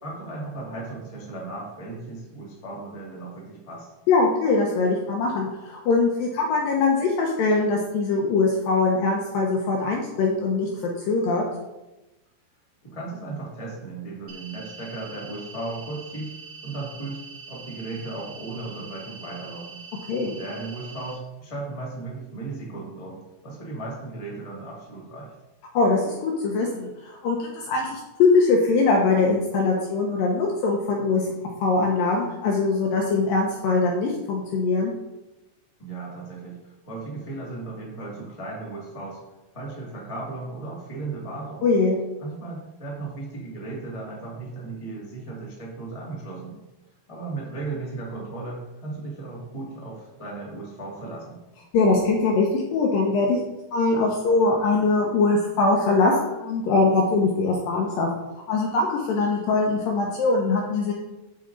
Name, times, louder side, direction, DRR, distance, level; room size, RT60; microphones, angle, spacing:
voice 1, 0.0-3.9 12.8-16.3 16.6-17.2 17.5-19.8 20.2-25.3 35.8-36.6 36.8-39.2 39.5-41.6 42.2-46.5 47.1-51.4, right 3 dB, 30° left, -4 dB, 0.5 m, -36 dB
voice 2, 4.1-11.4 20.1-20.4 25.7-31.3 31.6-34.9 41.6-42.0 51.7-53.4 53.7-58.1 58.5-60.9, left 3 dB, 75° left, 0 dB, 2.1 m, -22 dB
sound 1, 14.3-21.1, right 5 dB, 55° right, 3.4 m, -43 dB
7.7 x 6.6 x 3.9 m, 1.0 s
omnidirectional pair, 5.0 m